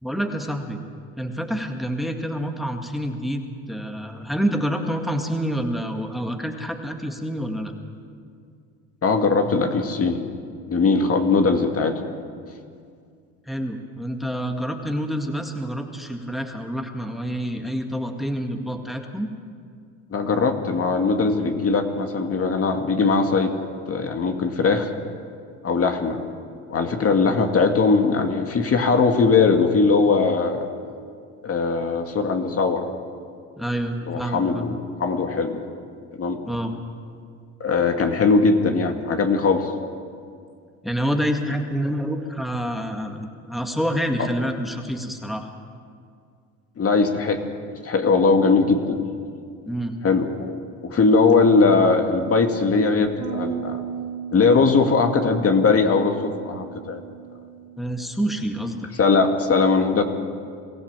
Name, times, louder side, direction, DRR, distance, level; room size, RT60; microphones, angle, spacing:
voice 1, 0.0-0.8 1.2-7.7 13.5-19.3 27.3-27.4 33.6-34.8 36.4-36.7 40.8-45.5 49.7-50.0 57.8-58.9, equal, ahead, 4 dB, 2.0 m, -27 dB
voice 2, 9.0-10.2 10.7-12.0 20.1-23.6 23.9-24.9 25.6-26.2 26.7-30.7 31.4-32.8 34.1-35.6 36.1-36.4 37.6-39.7 46.8-47.4 47.8-49.0 50.0-53.8 54.3-57.0 59.0-60.0, left 4 dB, 35° left, 5 dB, 2.1 m, -20 dB
Bass guitar, 53.2-59.5, right 9 dB, 75° right, 1.7 m, -36 dB
23.0 x 15.5 x 7.4 m, 2.2 s
hypercardioid pair, 75°, 39 cm